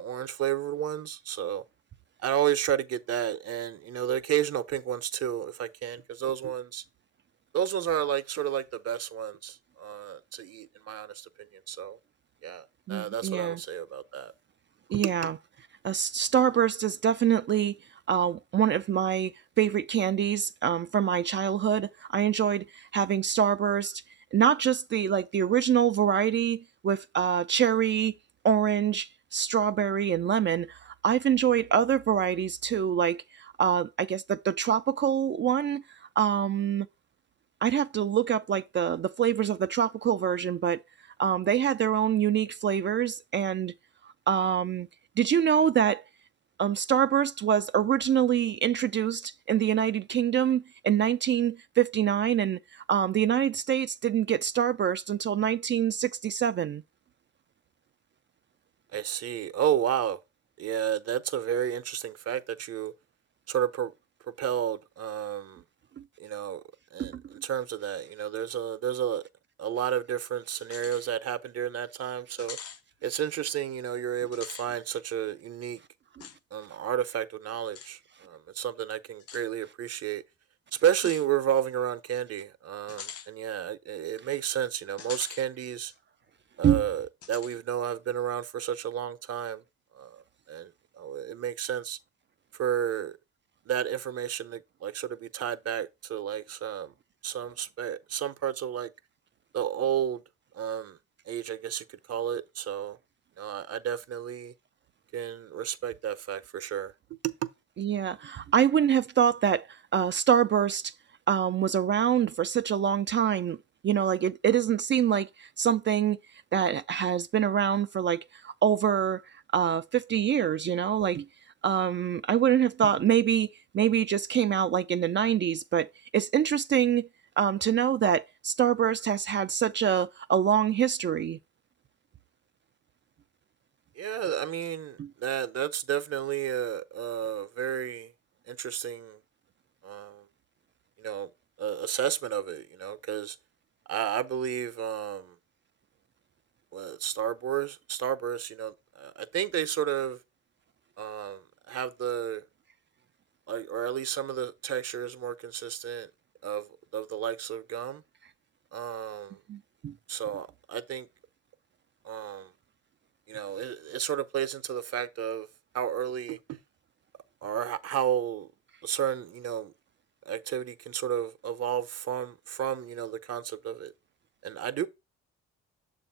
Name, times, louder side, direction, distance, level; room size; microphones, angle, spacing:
voice 1, 0.0-1.6 2.2-6.8 7.5-12.0 12.4-14.3 14.9-15.3 58.9-60.2 60.6-62.9 63.5-63.9 64.3-65.6 66.2-66.6 66.9-69.2 69.6-72.6 73.0-75.8 76.5-80.2 80.8-85.9 86.6-89.6 89.9-90.2 90.5-92.0 92.6-93.2 93.7-96.9 97.2-98.9 99.5-100.2 100.5-101.0 101.3-103.0 103.4-104.5 105.1-106.9 107.2-107.3 134.0-138.1 138.5-139.2 139.8-140.2 141.0-141.3 141.6-143.4 143.9-145.3 146.7-150.2 151.0-152.4 153.5-156.1 156.4-158.0 158.7-159.4 160.1-161.1 162.0-162.5 163.3-165.5 165.7-166.6 167.4-168.5 168.8-169.7 170.3-173.9 174.4-174.9, right 10 dB, 55° right, 0.8 m, -31 dB
voice 2, 12.9-13.6 14.9-15.4 15.8-17.7 18.1-19.3 19.6-24.0 24.3-28.1 28.4-35.8 36.2-36.9 37.6-40.8 41.2-43.7 44.3-44.9 45.2-46.0 46.6-56.8 67.0-67.1 86.6-86.8 107.8-109.7 109.9-110.9 111.3-113.6 113.8-116.2 116.5-119.2 119.5-121.3 121.6-123.5 123.7-125.9 126.1-127.1 127.4-131.4 135.0-135.1 159.5-159.9, right 9 dB, 40° right, 0.4 m, -25 dB
sound 1, 70.6-71.1 71.5-71.6 72.4-72.8 74.2-74.7 76.2-76.4 77.8-77.9 79.2-79.5 81.0-81.3 82.9-83.3 85.0-85.5 85.9-86.0 87.2-87.6, left 7 dB, 55° left, 0.7 m, -42 dB
6.9 x 2.6 x 5.6 m
cardioid pair, 90°, 30 cm